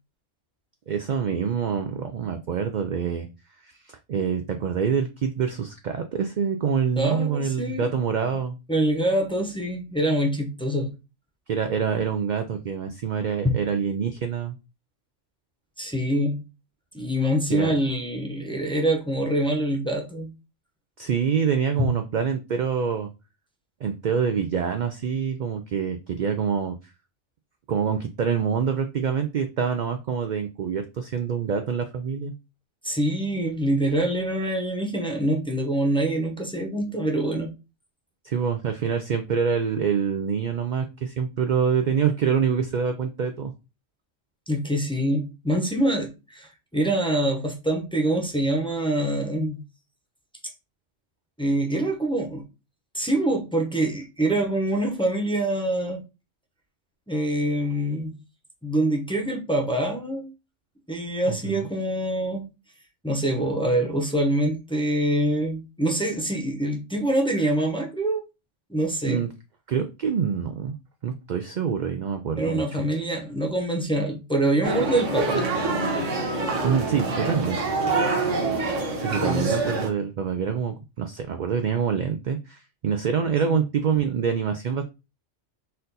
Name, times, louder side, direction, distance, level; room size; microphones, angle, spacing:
voice 1, 0.9-3.3 3.6-8.6 11.5-14.6 17.5-17.7 21.0-23.1 23.8-26.8 27.7-32.3 38.2-43.5 61.3-61.7 69.1-69.3 69.7-70.7 71.0-72.6 76.6-77.6 79.0-84.9, right 7 dB, 65° right, 0.4 m, -26 dB
voice 2, 7.0-8.0 8.7-10.9 15.8-16.5 16.9-20.3 21.8-21.9 32.8-37.5 44.5-49.6 51.4-52.4 52.9-56.0 57.1-58.1 58.6-60.3 60.9-62.5 63.0-68.3 68.7-69.2 72.4-75.5 79.1-79.6 83.5-83.6, right 1 dB, 5° left, 0.7 m, -25 dB
sound 1, 74.6-79.9, right 3 dB, 85° right, 1.4 m, -26 dB
4.3 x 2.6 x 3.9 m
omnidirectional pair, 1.2 m